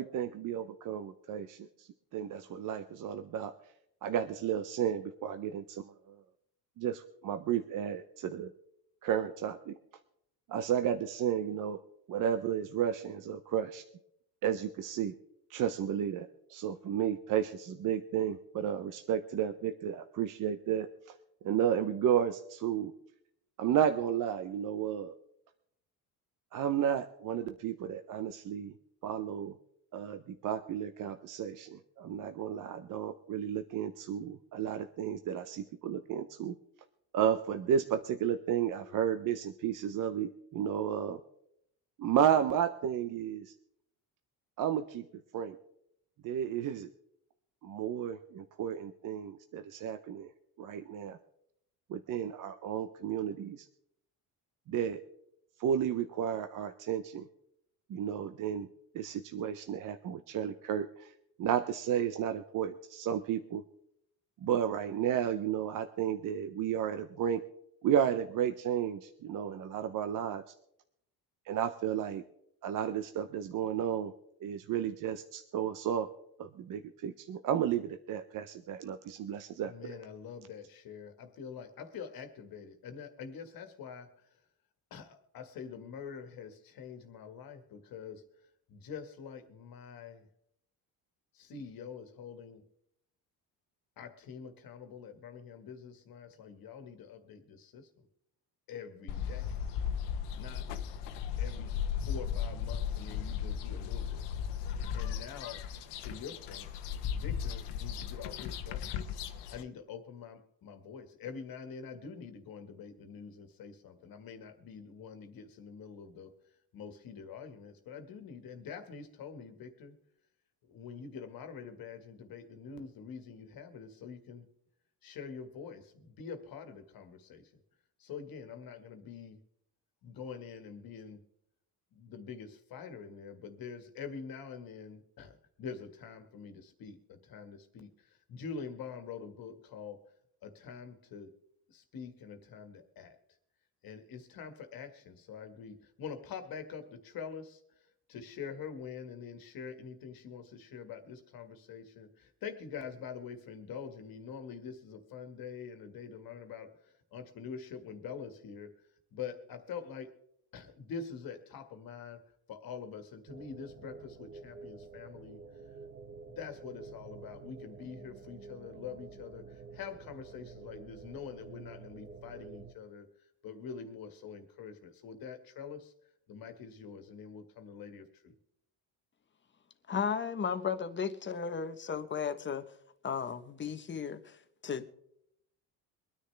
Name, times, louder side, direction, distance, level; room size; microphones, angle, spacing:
voice 1, 0.0-3.5 4.0-6.2 6.8-8.5 9.0-9.8 10.5-11.8 12.1-13.8 14.4-15.1 15.5-21.2 21.4-22.9 23.6-25.2 26.5-28.7 29.0-29.6 29.9-36.5 37.1-41.2 42.0-43.5 44.6-45.1 45.3-45.6 46.2-46.9 47.6-50.3 50.6-51.2 51.9-53.7 54.7-55.0 55.6-57.3 57.9-58.7 58.9-61.1 61.4-63.6 64.4-67.4 67.8-70.4 71.5-72.2 72.6-74.1 74.4-76.1 76.4-80.0, right 9 dB, 50° right, 0.7 m, -32 dB
voice 2, 79.7-84.1 84.9-88.2 88.7-90.3 91.3-92.6 94.0-98.1 98.7-99.5 100.3-100.7 101.4-101.7 102.1-104.2 104.9-105.7 106.0-106.7 107.1-108.9 109.5-116.3 116.7-120.0 120.7-124.5 125.0-127.5 128.0-129.4 130.0-131.2 131.9-137.9 138.3-140.0 140.4-141.3 141.7-143.2 143.8-147.6 148.1-156.8 157.1-158.7 159.1-160.1 160.5-162.2 162.5-165.4 166.4-173.1 173.4-175.9 176.3-178.3, left 6 dB, 60° left, 1.8 m, -45 dB
sound 1, 99.1-109.6, left 8 dB, 85° left, 1.2 m, -36 dB
sound 2, 163.3-172.7, right 5 dB, 35° right, 1.1 m, -49 dB
voice 3, 179.9-182.7 183.0-184.4 184.6-184.8, left 6 dB, 30° left, 1.0 m, -34 dB
24.0 x 9.9 x 3.3 m
cardioid pair, 135°, 40 cm